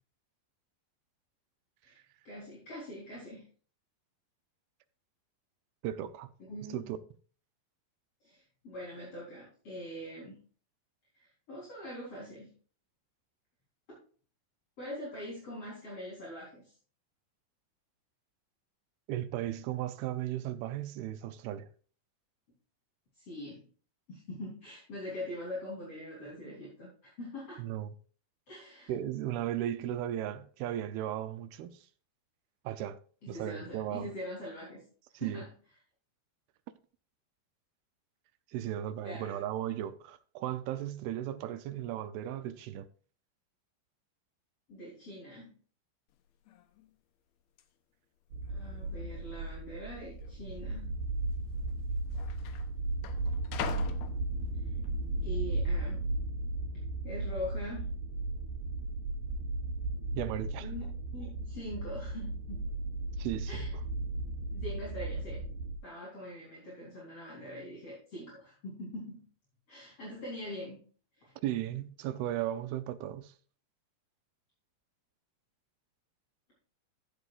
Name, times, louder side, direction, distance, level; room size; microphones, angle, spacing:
voice 1, 2.2-3.4 6.5-6.9 8.2-10.4 11.1-12.5 14.8-16.7 23.2-23.6 24.1-26.9 27.2-27.6 28.5-28.9 33.2-34.8 35.1-35.5 39.0-39.4 44.7-45.5 48.5-50.9 55.2-56.0 57.0-57.9 60.6-62.6 63.5-63.7 64.5-65.4 65.8-69.3 69.7-70.8 71.2-71.3, left 1 dB, 40° left, 4.8 m, -43 dB
voice 2, 5.8-6.3 6.7-7.0 19.1-21.7 27.6-27.9 28.9-31.9 32.6-33.0 33.3-34.1 35.1-35.4 38.5-42.9 60.1-60.7 63.2-63.7 71.4-73.3, right 12 dB, 85° right, 2.7 m, -36 dB
sound 1, 46.1-46.2 46.5-46.9 47.6-47.7 48.4-49.0 49.2-49.3 50.2-50.4 51.4-51.5 51.7-54.9 55.4-55.8, left 10 dB, 85° left, 2.8 m, -43 dB
Horror Drone Ambience, 48.3-65.8, right 2 dB, 60° right, 2.4 m, -35 dB
15.5 x 8.0 x 2.5 m
omnidirectional pair, 4.3 m